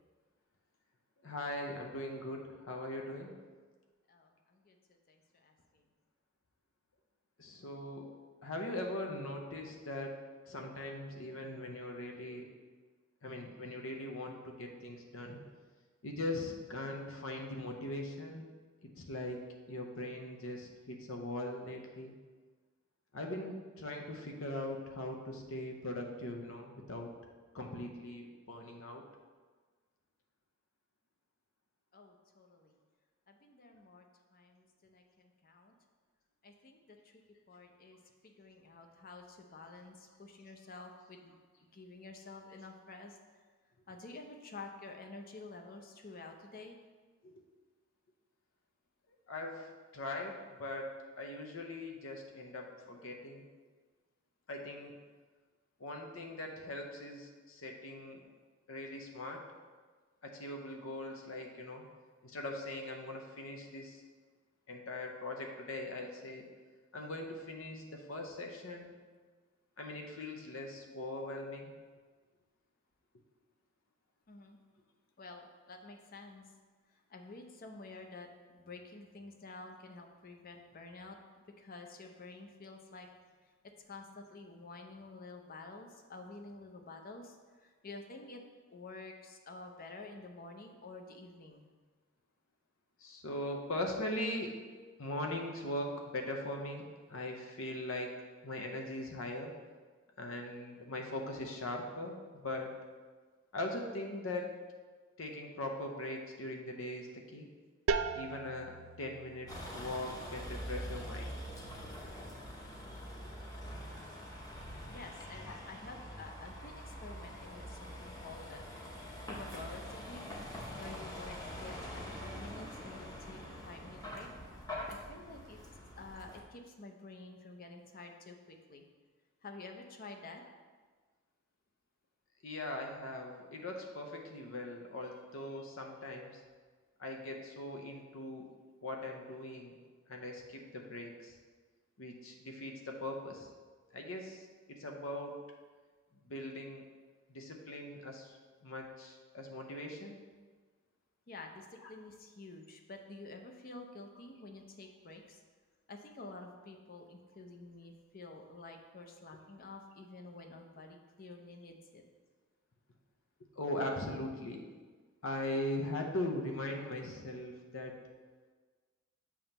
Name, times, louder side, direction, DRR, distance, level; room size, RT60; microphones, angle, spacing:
voice 1, 1.2-3.3 7.4-8.1 8.4-10.1 10.5-12.4 13.2-15.4 16.0-18.4 19.0-19.4 19.7-22.2 23.1-27.1 27.5-29.0 47.2-47.4 49.3-50.9 51.2-53.4 54.5-54.9 55.8-58.2 58.7-59.4 60.2-61.9 62.2-64.0 64.7-66.4 66.9-68.9 69.8-71.7 93.0-94.5 95.0-96.8 97.1-98.1 98.4-99.5 100.2-102.7 103.5-104.5 105.2-107.5 108.1-111.3 113.2-113.3 115.5-115.6 132.4-136.4 137.0-138.5 138.8-139.8 140.1-141.3 142.0-143.5 143.9-145.3 146.3-146.8 147.3-150.2 163.6-164.6 165.2-168.0, left 1 dB, 80° left, 2 dB, 0.8 m, -40 dB
voice 2, 4.1-4.8 5.1-5.8 31.9-32.8 33.3-34.1 34.3-35.7 36.4-37.2 37.5-41.3 41.7-43.2 43.9-46.8 74.3-74.6 75.2-76.5 76.9-81.2 81.6-83.1 83.9-88.4 88.7-91.7 114.9-118.7 119.2-120.3 120.8-124.3 124.9-125.6 126.0-128.8 129.4-130.4 151.3-155.4 155.9-162.0, left 3 dB, 45° left, 4 dB, 0.6 m, -50 dB
sound 1, 107.9-113.4, right 5 dB, 70° right, 0.3 m, -41 dB
Vehicle, 109.5-126.4, equal, 20° left, 0.8 m, -45 dB
7.2 x 3.0 x 5.4 m, 1.4 s
head